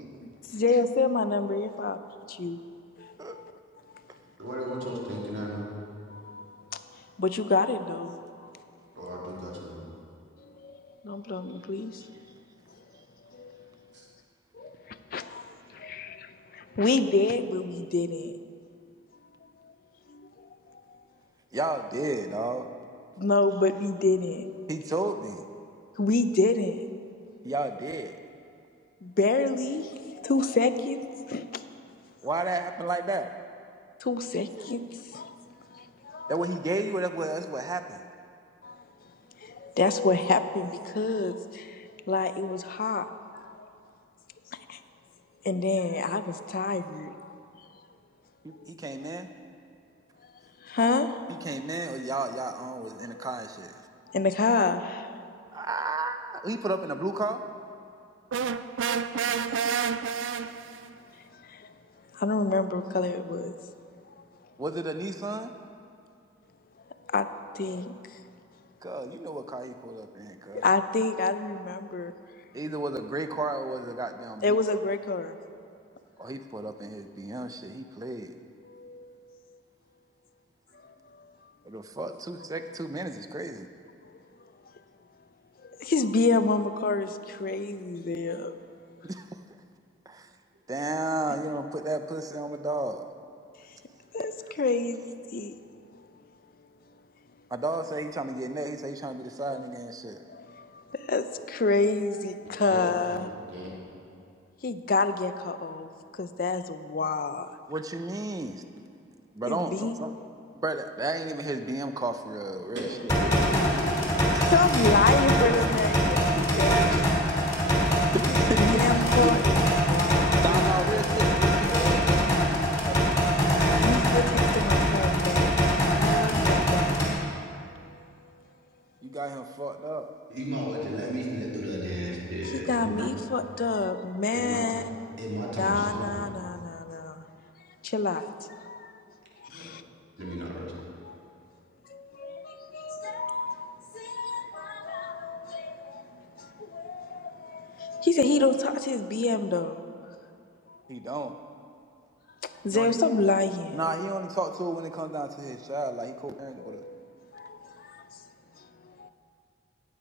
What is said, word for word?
Jay, say my number if I hit you. Why do you want your stinking number? But you got it though. Oh, I do got your number. Don't blow me, please. We did, but we didn't. Y'all did, dog. No, but we didn't. He told me. We didn't. Y'all did. Barely. Two seconds. Why that happen like that? Two seconds. That what he gave you? That's what, that's what happened. That's what happened because, like, it was hot. And then I was tired. He came in? Huh? He came in or y'all y'all on was in the car and shit? In the car. Ah, he put up in a blue car? I don't remember what color it was. Was it a Nissan? I think. Cuz, you know what car he pulled up in, cuz. I think, I don't remember. Either was a gray car or was a goddamn... It was a gray car. Oh, he put up in his B M shit. He played. What the fuck? Two sec, two minutes is crazy. His B M mama car is crazy there. Damn, you don't put that pussy on my dog. That's crazy. My dog say he trying to get next. He say he trying to be the side nigga and shit. That's crazy, cuz. He gotta get cut off, cause that's wild. What you mean? Bro, don't, don't, don't, bro, that, that ain't even his B M car for real, real shit. Stop lying for the man. B M car. Stop all real shit. You got him fucked up. You know what? Let me get through the damn shit. He got me fucked up, man. Nah, nah, nah, nah, nah. Chill out. Let me know. He said he don't talk to his B M though. He don't. Zay, stop lying. Nah, he only talk to her when it comes down to his child. Like he co-parented with her.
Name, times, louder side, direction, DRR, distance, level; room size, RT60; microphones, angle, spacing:
voice 1, 0.2-2.0 2.3-2.6 3.0-3.5 6.1-8.5 10.4-12.0 13.3-13.6 14.5-18.3 19.6-19.7 20.1-20.5 23.2-24.6 26.0-26.8 29.0-31.7 34.0-35.4 35.7-36.5 38.6-38.8 39.4-43.1 43.3-43.7 44.7-44.8 45.4-47.4 48.5-48.7 50.6-51.2 53.1-53.3 54.1-55.1 59.5-59.6 60.4-60.6 61.3-61.7 62.1-63.5 67.1-68.2 70.5-72.1 74.4-75.4 78.6-79.4 80.8-80.9 85.6-88.7 94.1-95.0 95.3-95.6 99.5-99.6 100.3-103.3 104.6-107.5 109.5-110.0 114.5-117.0 118.6-119.6 119.8-120.4 123.8-125.5 126.0-127.2 127.8-128.0 132.4-135.0 135.6-137.3 137.8-138.9 139.4-139.8 140.2-140.3 141.0-141.2 141.9-149.8 150.7-151.1 152.4-154.0 156.6-157.1 157.3-159.1, left 3 dB, 50° left, 12 dB, 0.5 m, -28 dB
voice 2, 4.4-5.7 8.9-9.9 13.9-14.1 102.6-102.8 103.5-103.7 112.7-112.9 113.2-114.5 116.3-116.7 120.5-121.1 130.3-133.0 134.3-134.6 135.2-136.2 139.5-139.7 140.2-140.7, equal, 70° right, -3 dB, 2.4 m, -34 dB
voice 3, 21.5-22.7 24.7-25.4 27.4-28.2 32.2-33.3 36.3-38.0 48.4-49.3 51.4-53.7 55.5-57.4 64.6-65.5 68.8-70.7 72.5-74.6 76.2-78.4 81.6-83.7 89.0-89.4 90.1-90.3 90.7-93.1 97.5-100.2 107.7-108.6 109.3-110.1 110.6-113.1 114.3-114.5 115.7-115.8 116.8-117.1 118.1-119.4 120.4-123.2 129.0-130.1 133.0-133.1 150.9-151.4 152.7-153.0 153.7-156.8, right 2 dB, 20° right, 9 dB, 0.5 m, -32 dB
sound 1, 58.3-60.9, right 7 dB, 85° right, 0.4 m, -29 dB
sound 2, 113.1-127.1, equal, 15° left, 2.5 m, -23 dB
15.0 x 8.7 x 4.9 m, 2.5 s
head